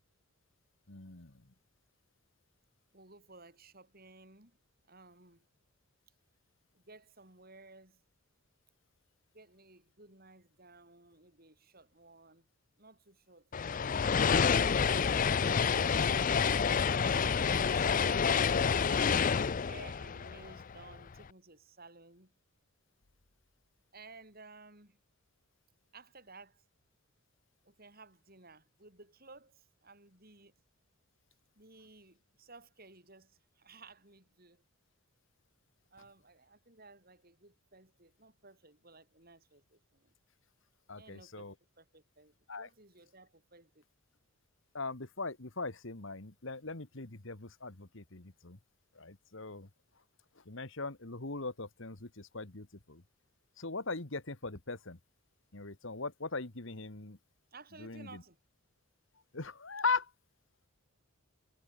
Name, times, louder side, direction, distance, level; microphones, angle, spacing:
voice 1, 0.9-1.4 15.4-15.7 40.9-41.5 42.5-42.7 44.7-48.6 49.0-49.7 50.5-53.0 53.6-55.0 55.5-57.2 57.8-58.2 59.3-60.1, left 3 dB, 60° left, 1.7 m, -40 dB
voice 2, 2.9-4.6 4.9-5.5 6.7-8.0 9.3-12.5 12.8-14.4 15.6-16.4 17.4-18.7 19.0-22.3 23.9-25.0 25.9-26.6 27.6-30.5 31.6-34.6 35.9-40.1 41.0-43.8 57.5-58.4, right 3 dB, 45° right, 6.9 m, -56 dB
sound 1, 13.5-21.0, left 6 dB, 40° left, 0.4 m, -28 dB
head